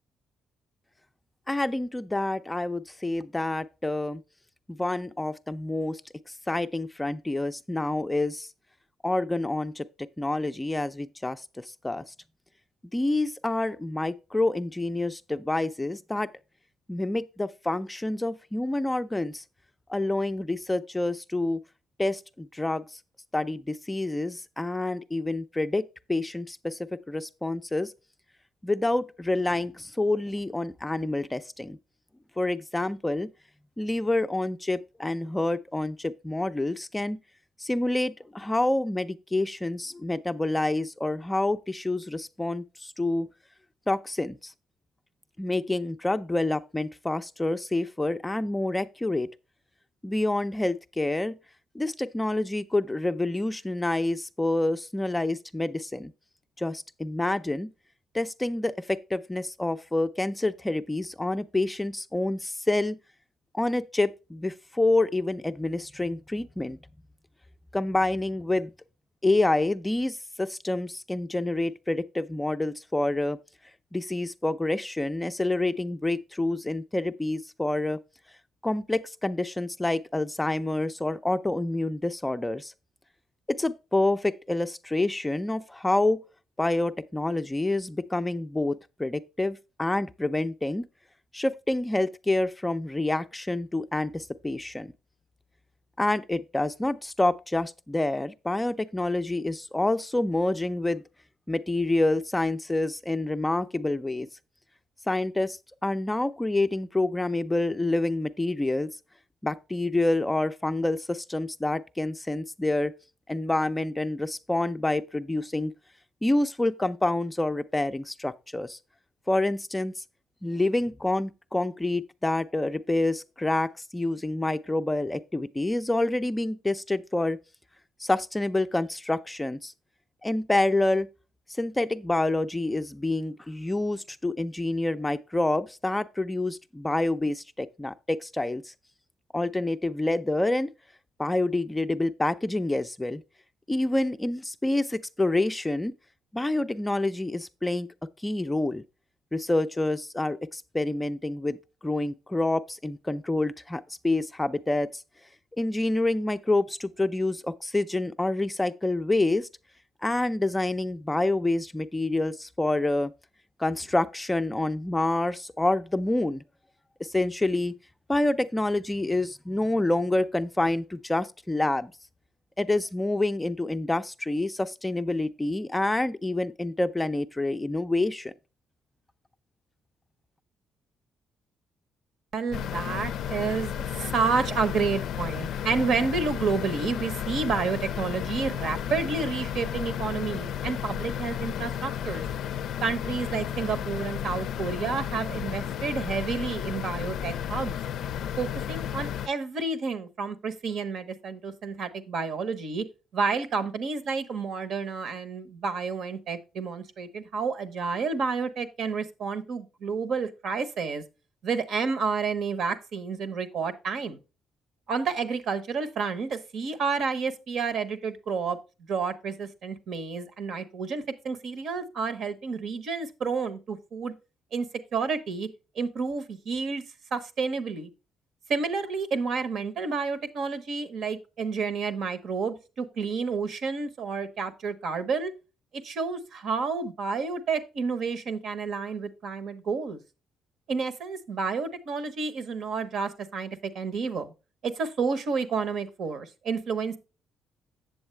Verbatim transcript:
Adding to that, I would say that uh, one of the most exciting frontiers now is organ on chip technology, as we just discussed. These are micro engineered devices that mimic the functions of human organs, allowing researchers to test drugs, study diseases, and even predict patient specific responses without relying solely on animal testing. For example, liver on chip and heart on chip models can simulate how medications metabolize or how tissues respond to toxins, making drug development faster, safer, and more accurate. Beyond healthcare, this technology could revolutionize personalized medicine. Just imagine testing the effectiveness of uh, cancer therapies on a patient's own cell on a chip before even administering treatment. Combining with A I, these systems can generate predictive models for uh, disease progression, accelerating breakthroughs in therapies for uh, complex conditions like Alzheimer's or autoimmune disorders. It's a perfect illustration of how biotechnology is becoming both predictive and preventing, shifting healthcare from reaction to anticipation. And it does not stop just there. Biotechnology is also merging with material sciences in remarkable ways. Scientists are now creating programmable living materials, bacterial or fungal systems that can sense their environment and respond by producing useful compounds or repairing structures. For instance, living con- concrete that uh, repairs cracks using microbial activity is already being tested for sustainable constructions. In parallel, synthetic biology is being used to engineer microbes that produced bio based textiles, alternative leather, and biodegradable packaging as well. Even in space exploration, biotechnology is playing a key role. Researchers are experimenting with growing crops in controlled ha- space habitats, engineering microbes to produce oxygen or recycle waste, and designing bio based materials for uh, construction on Mars or the moon. Essentially, biotechnology is no longer confined to just labs. It is moving into industry, sustainability, and even interplanetary innovation. Well, that is such a great point. And when we look globally, we see biotechnology rapidly reshaping economies and public health infrastructures. Countries like Singapore and South Korea have invested heavily in biotech hubs, focusing on everything from precision medicine to synthetic biology, while companies like Moderna and BioNTech demonstrated how agile biotech can respond to global crises with mRNA vaccines in record time. On the agricultural front, CRISPR edited crops, drought resistant maize, and nitrogen fixing cereals are helping regions prone to food insecurity improve yields sustainably. Similarly, environmental biotechnology like engineered microbes to clean oceans or capture carbon, it shows how biotech innovation can align with climate goals. In essence, biotechnology is not just a scientific endeavor, it's a socio economic force influencing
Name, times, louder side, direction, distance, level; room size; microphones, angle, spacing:
voice 1, 1.5-4.2 4.7-6.0 6.3-8.5 9.0-9.9 10.2-12.1 12.9-16.3 16.9-19.4 19.9-21.6 22.0-23.0 23.3-26.8 27.1-27.9 28.6-31.8 32.4-33.3 33.8-37.2 37.6-43.3 43.9-44.5 45.4-49.3 50.0-51.4 51.7-56.1 56.6-57.7 58.1-63.0 63.5-66.8 67.7-68.7 69.2-73.4 73.9-78.0 78.6-82.7 83.5-86.2 86.6-90.8 91.3-94.9 96.0-101.0 101.5-104.3 105.1-109.0 109.4-112.9 113.3-115.7 116.2-118.8 119.3-120.0 120.4-127.4 128.0-129.7 130.2-131.1 131.6-138.7 139.3-140.7 141.2-143.2 143.7-145.9 146.3-147.9 148.2-148.8 149.3-151.6 151.8-155.0 155.5-159.5 160.0-163.1 163.6-166.4 167.0-167.7 168.1-171.9 172.6-178.3, left 2 dB, 10° left, 0.4 m, -27 dB
voice 2, 182.3-192.2 192.8-197.7 198.4-202.8 203.1-211.0 211.4-214.2 214.9-218.6 218.9-224.1 224.5-224.7 224.9-225.5 225.8-226.8 227.1-227.9 228.5-235.3 235.8-240.0 240.7-244.3 244.6-247.0, right 5 dB, 70° right, 1.1 m, -30 dB
computer close, 182.5-199.3, left 9 dB, 75° left, 0.4 m, -33 dB
7.9 x 7.2 x 3.3 m
cardioid pair, 90°, 0 cm